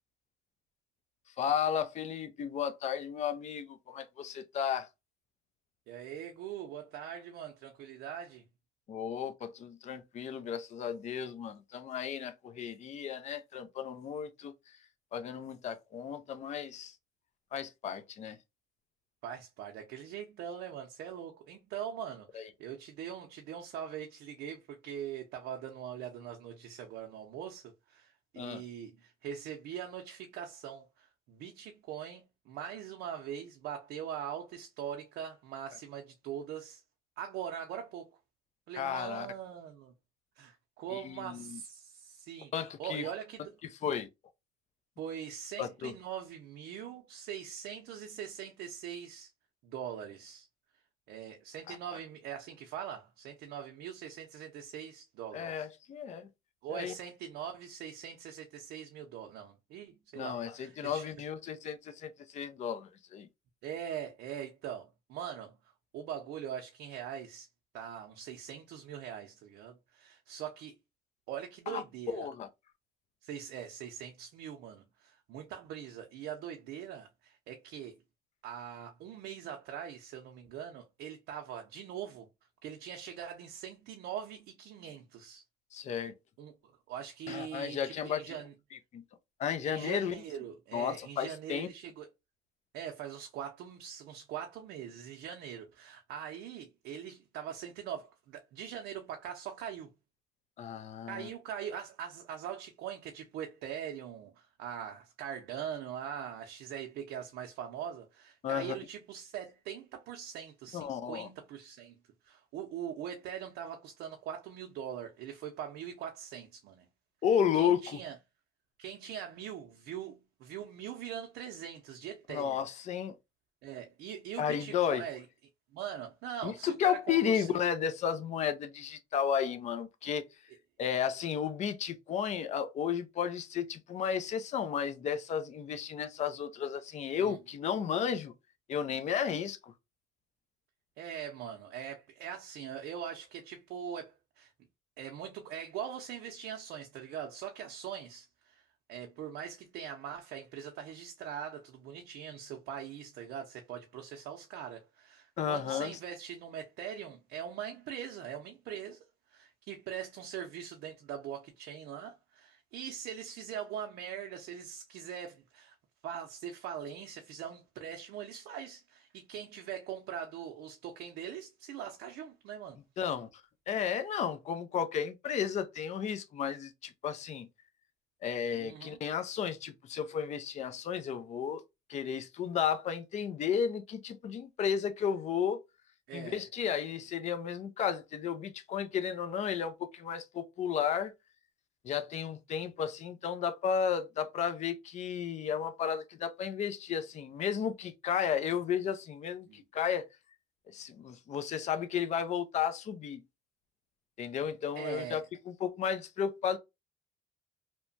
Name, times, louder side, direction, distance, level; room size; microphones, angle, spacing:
voice 1, 1.4-4.9 8.9-14.8 15.1-17.0 17.5-18.4 22.3-22.5 28.4-28.6 38.8-39.3 40.9-41.6 42.5-43.1 43.8-44.1 45.6-45.9 51.7-51.8 55.3-56.3 56.7-56.9 60.1-63.3 71.7-71.8 72.1-72.5 85.7-86.1 87.3-88.4 88.9-89.0 89.4-90.1 90.7-91.7 100.6-101.3 108.4-108.7 110.7-111.3 117.2-118.0 122.3-123.1 124.4-125.0 126.4-130.2 130.8-138.3 138.7-139.7 155.4-156.0 173.0-173.4 173.7-177.5 178.2-181.6 181.9-185.6 186.1-191.1 191.8-200.1 200.7-203.2 204.2-206.6, left 8 dB, 45° left, 0.5 m, -33 dB
voice 2, 5.9-8.4 19.2-36.8 37.2-38.1 38.7-39.9 40.4-43.6 45.0-49.3 49.6-50.5 51.1-55.7 56.6-61.1 63.6-65.5 65.9-67.5 67.7-70.8 71.3-72.3 73.2-78.0 78.4-82.3 82.6-85.4 86.4-88.5 89.6-92.1 92.7-99.9 101.1-112.0 112.2-116.9 117.6-118.2 118.8-122.6 123.6-125.2 125.7-127.5 137.2-137.4 141.0-144.5 145.0-165.8 166.0-172.8 178.5-179.0 186.1-186.4 199.5-199.6 204.8-205.2, right 9 dB, 80° right, 0.5 m, -42 dB
2.8 x 2.2 x 2.5 m
cardioid pair, 110°, 17 cm